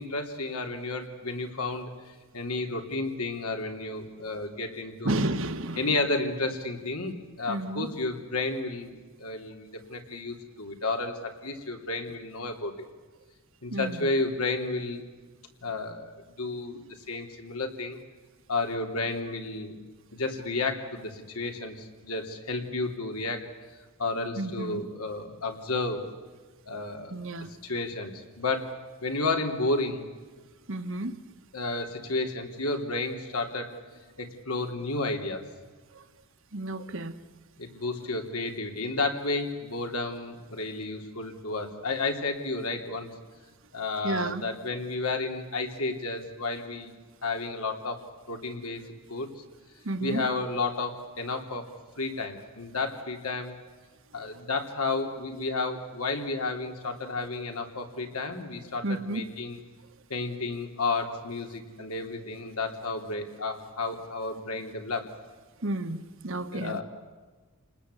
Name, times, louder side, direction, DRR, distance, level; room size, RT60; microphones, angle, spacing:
voice 1, 0.0-1.9 2.3-5.2 5.8-12.7 13.6-15.0 15.6-16.8 17.1-18.0 18.5-19.7 20.1-23.4 24.0-26.0 26.7-27.2 27.6-28.7 29.0-30.0 31.5-33.7 34.2-35.4 37.6-43.1 43.7-46.9 47.2-48.0 48.3-48.8 49.1-49.3 50.0-51.7 52.0-53.5 54.1-59.6 60.1-65.0 66.5-66.8, left 3 dB, 80° left, 4 dB, 3.3 m, -32 dB
voice 2, 5.0-5.9 7.5-7.9 13.7-14.1 24.4-24.8 27.1-27.5 30.7-31.1 36.5-37.2 44.0-44.4 49.8-50.2 58.8-59.2 65.6-66.8, right 2 dB, 60° right, 8 dB, 1.5 m, -31 dB
29.0 x 19.5 x 8.4 m, 1.4 s
head